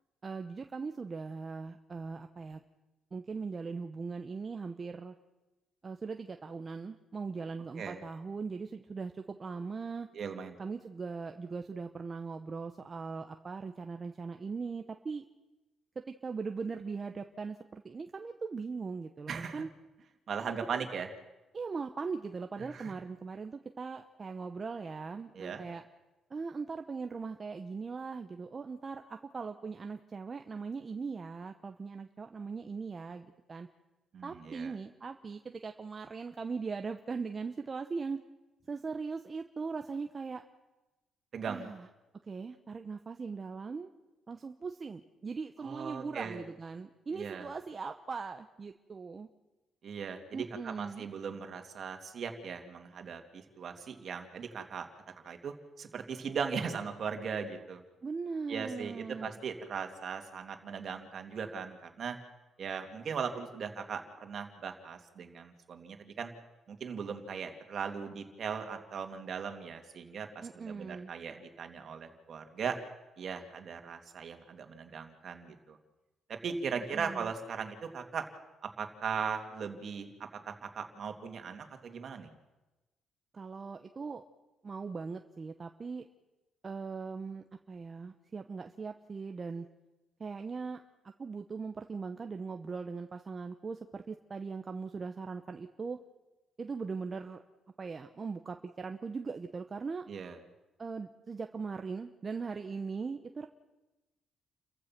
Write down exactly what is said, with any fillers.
Eee, jujur kami sudah, eee, apa ya, mungkin menjalin hubungan ini hampir, eee, sudah tiga tahunan, mau jalan ke empat Oke. tahun, jadi su sudah cukup lama. Iya, lumayan tuh. Kami juga juga sudah pernah ngobrol soal, apa, rencana-rencana ini, tapi ketika bener-bener dihadapkan seperti ini, kami tuh bingung gitu loh. Bahkan Malah agak kita panik ya? iya, malah panik gitu loh, padahal kemarin-kemarin tuh kita kayak ngobrol ya, eee, Iya. kayak, "Eh, entar pengen rumah kayak ginilah," gitu, "Oh, entar aku kalau punya anak cewek namanya ini ya, kalau punya anak cowok namanya ini ya," gitu kan. Mmm, Tapi iya. nih, tapi ketika kemarin kami dihadapkan dengan situasi yang seserius itu, rasanya kayak, Tegang? ah, oke, tarik nafas yang dalam, langsung pusing, jadi semuanya Oke, buram gitu kan, "Ini iya. situasi apa?" Gitu. Iya, jadi Kakak masih Mhm. belum merasa siap ya menghadapi situasi yang tadi Kakak kata Kakak itu seperti sidang ya sama keluarga gitu. Iya sih, itu Bener. pasti terasa sangat menegangkan juga kan, karena ya mungkin walaupun sudah Kakak pernah bahas dengan suaminya, tapi kan mungkin belum kayak terlalu detail atau mendalam ya, sehingga pas benar-benar Mhm. kayak ditanya oleh keluarga, ya ada rasa yang agak menegangkan gitu. Tapi kira-kira kalau Mhm. sekarang itu Kakak, apakah lebih apakah Kakak mau punya anak atau gimana nih? Kalau itu mau banget sih, tapi, mmm, apa ya, siap nggak siap sih, dan kayaknya aku butuh mempertimbangkan dan ngobrol dengan pasanganku seperti tadi yang kamu sudah sarankan itu, itu bener-bener, apa ya, membuka pikiranku juga gitu loh. Karena, Iya. eee, sejak kemarin dan hari ini itu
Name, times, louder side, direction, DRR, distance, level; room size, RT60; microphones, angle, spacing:
voice 1, 0.2-2.6 3.1-5.1 5.8-10.1 10.6-15.2 16.2-19.7 20.7-20.8 21.5-25.8 26.3-33.7 34.2-38.2 38.7-40.4 41.5-41.9 42.2-43.9 44.3-49.3 50.3-51.0 58.0-59.3 70.4-71.1 76.7-77.3 83.3-84.2 84.6-86.1 86.6-89.7 90.2-96.0 96.6-97.4 97.8-100.0 100.8-103.5, right 4 dB, 35° right, 6 dB, 1.0 m, -40 dB
voice 2, 10.1-10.6 19.3-19.6 20.3-21.1 22.6-22.9 25.3-25.6 34.1-34.7 41.3-41.7 45.6-46.4 47.1-47.5 49.8-54.9 55.2-57.8 58.5-62.2 62.6-66.3 66.7-72.8 73.2-75.8 76.3-78.2 78.8-80.1 80.5-82.3 100.1-100.4, right 6 dB, 55° right, 5 dB, 2.7 m, -38 dB
30.0 x 15.0 x 6.0 m, 1.1 s
cardioid pair, 90°, 0 cm